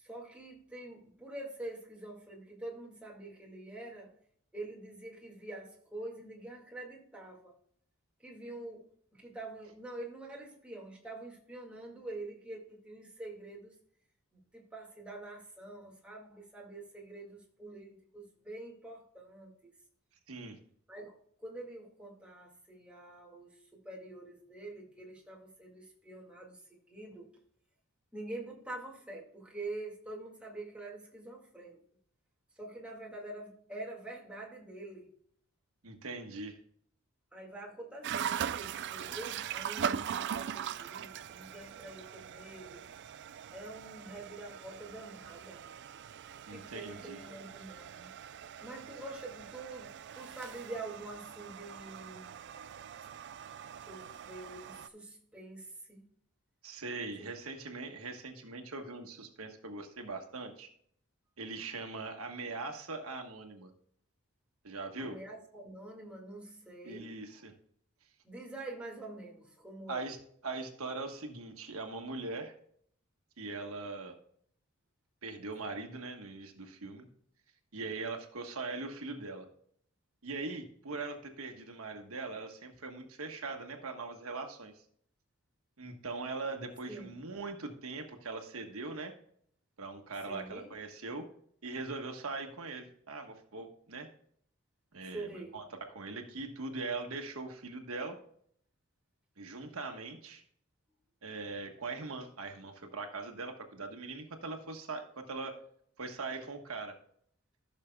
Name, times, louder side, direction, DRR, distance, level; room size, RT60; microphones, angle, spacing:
voice 1, 0.0-4.2 4.5-7.5 8.2-13.8 14.5-19.7 20.9-27.4 28.1-31.8 32.6-35.1 37.3-42.9 43.5-45.6 46.5-48.1 48.6-52.4 53.8-56.0 65.0-67.2 68.2-70.1 86.9-87.1 90.3-90.8 95.1-95.6, right 2 dB, 5° right, -3 dB, 1.9 m, -46 dB
voice 2, 20.3-20.6 35.8-36.6 46.5-47.2 56.6-60.7 61.4-63.7 64.6-65.2 66.8-67.5 69.9-70.2 70.4-72.5 73.4-74.1 75.2-77.1 77.7-79.4 80.2-84.7 85.8-89.1 89.8-91.3 91.6-94.1 94.9-95.6 95.9-98.2 99.4-100.4 101.2-105.5 106.0-107.0, right 3 dB, 75° right, 4 dB, 1.3 m, -41 dB
sound 1, 38.0-54.9, right 8 dB, 55° right, 0.4 m, -41 dB
14.5 x 6.5 x 2.2 m, 0.64 s
head